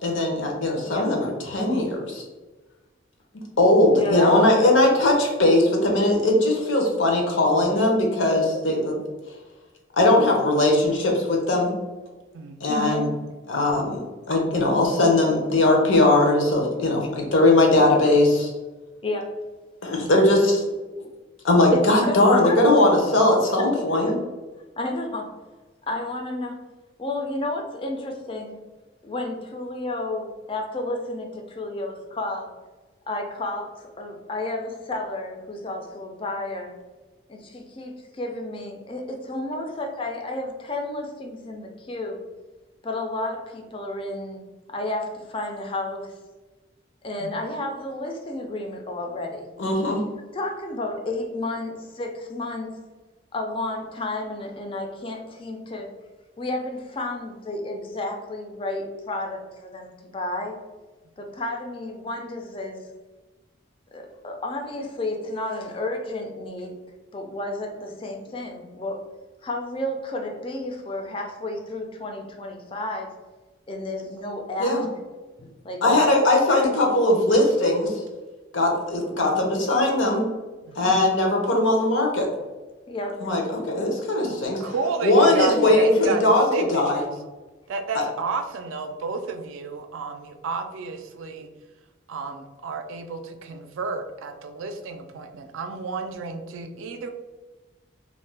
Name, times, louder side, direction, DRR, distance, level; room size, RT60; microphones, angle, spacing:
voice 1, 0.0-2.2 3.6-8.9 10.0-11.7 12.6-13.1 13.5-14.0 14.3-18.5 19.8-20.6 21.4-24.1 49.6-50.0 74.6-74.8 75.8-77.9 78.5-80.2 80.8-82.3 83.2-84.7 85.0-87.0, left 2 dB, 80° left, 0 dB, 0.7 m, -19 dB
voice 2, 3.9-4.3 12.7-13.1 19.0-19.4 21.7-22.6 24.8-25.3 25.9-26.6 27.0-28.6 29.0-32.5 33.1-36.8 37.3-42.2 42.8-44.4 44.7-46.1 47.0-49.5 50.3-52.7 53.3-55.9 56.4-60.6 61.2-62.8 63.9-66.8 67.1-69.0 69.4-73.1 73.7-74.8 75.4-75.8 80.8-81.1 82.9-83.2, left 2 dB, 25° left, 3 dB, 0.3 m, -31 dB
voice 3, 84.3-86.2 86.5-87.1 87.7-91.5 92.1-97.1, right 4 dB, 90° right, 6 dB, 0.4 m, -31 dB
2.5 x 2.1 x 3.3 m, 1.2 s
head